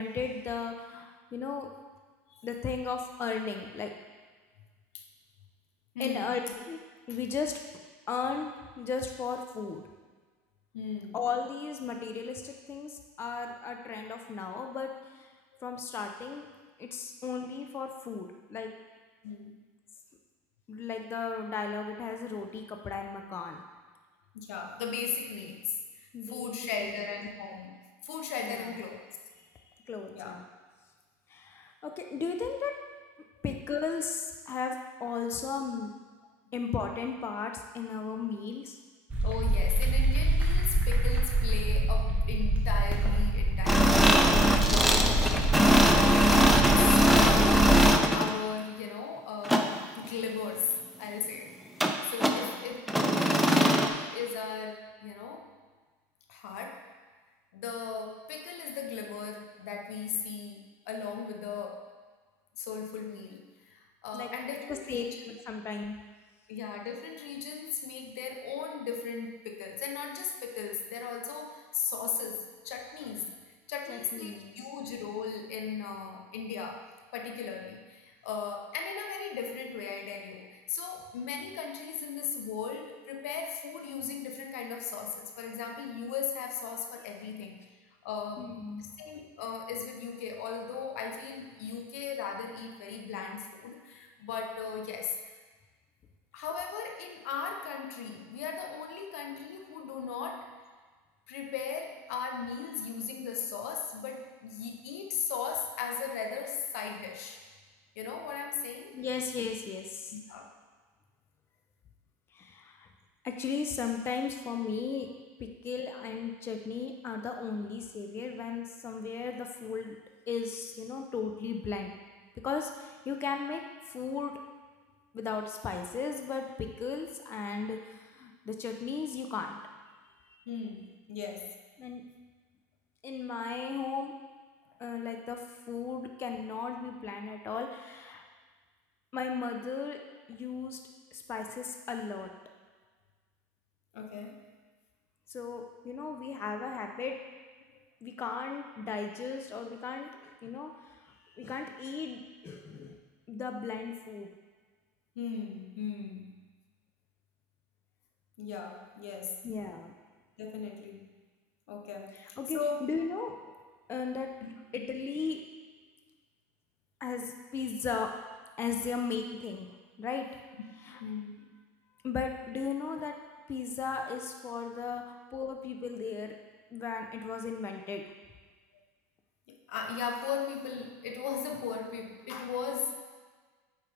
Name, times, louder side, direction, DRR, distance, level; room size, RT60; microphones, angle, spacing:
voice 1, 0.0-1.7 2.4-3.9 6.0-6.4 6.7-6.8 7.1-7.5 8.1-9.8 11.1-15.3 15.6-16.5 16.8-18.7 20.7-23.6 26.1-26.9 28.4-28.7 29.9-30.4 31.3-32.8 33.4-35.9 36.5-38.8 52.3-52.6 64.1-64.3 64.7-66.0 73.9-74.6 88.4-88.9 108.9-110.1 112.3-112.9 113.2-115.1 115.4-120.0 120.3-121.9 122.4-123.6 123.9-124.4 125.1-129.6 131.8-132.1 133.0-134.1 134.8-138.2 139.1-140.0 140.3-140.8 141.1-142.3 145.3-147.2 148.0-150.7 151.0-153.0 153.3-154.3 159.4-159.9 162.2-163.4 163.9-164.4 164.7-165.5 167.0-168.2 168.6-170.3 170.8-171.0 172.0-173.2 173.5-176.3 176.7-178.0, left 5 dB, 30° left, 4 dB, 0.7 m, -36 dB
voice 2, 5.9-6.4 7.1-7.2 10.7-11.2 19.2-19.6 24.3-25.7 26.3-29.0 30.1-30.4 33.4-33.5 39.2-51.6 52.1-55.5 56.3-56.9 57.5-61.8 62.6-65.2 66.5-73.4 73.7-87.7 88.0-88.5 89.0-95.3 96.3-100.5 101.3-107.4 108.0-109.0 110.1-110.5 130.5-131.5 143.9-144.5 155.2-156.4 158.4-159.4 160.4-161.1 161.7-162.8 164.4-164.5 164.8-164.9 170.8-171.5 172.9-173.1 179.5-183.0, left 7 dB, 85° left, 4 dB, 0.7 m, -37 dB
sound 1, 39.1-47.9, right 1 dB, 20° right, 1.1 m, -26 dB
sound 2, 43.7-48.3 49.4-49.7 51.8-51.9 52.2-52.4 52.9-53.9, equal, ahead, 0.6 m, -22 dB
8.6 x 4.5 x 3.4 m, 1.4 s
supercardioid pair, 110°, 8 cm